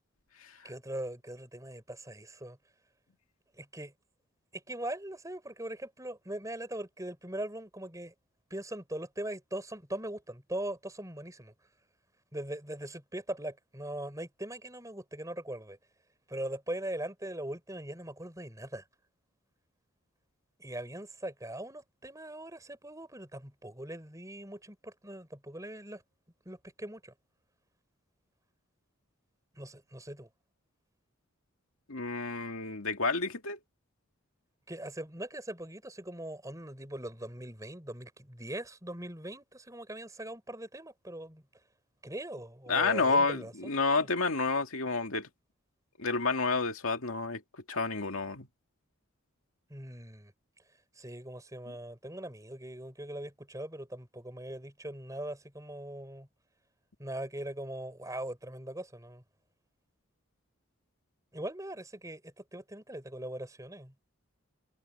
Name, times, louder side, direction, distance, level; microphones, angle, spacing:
voice 1, 0.6-2.6 3.6-3.9 4.5-8.1 8.5-11.5 12.3-15.8 16.3-18.8 20.6-26.0 26.5-27.1 29.6-30.3 34.7-41.4 42.0-44.1 49.7-50.3 51.0-56.3 57.0-59.2 61.3-63.9, right 1 dB, 15° right, 5.4 m, -41 dB
voice 2, 31.9-33.6 42.7-45.3 46.0-47.4 47.7-48.5, left 3 dB, 75° left, 2.3 m, -29 dB
head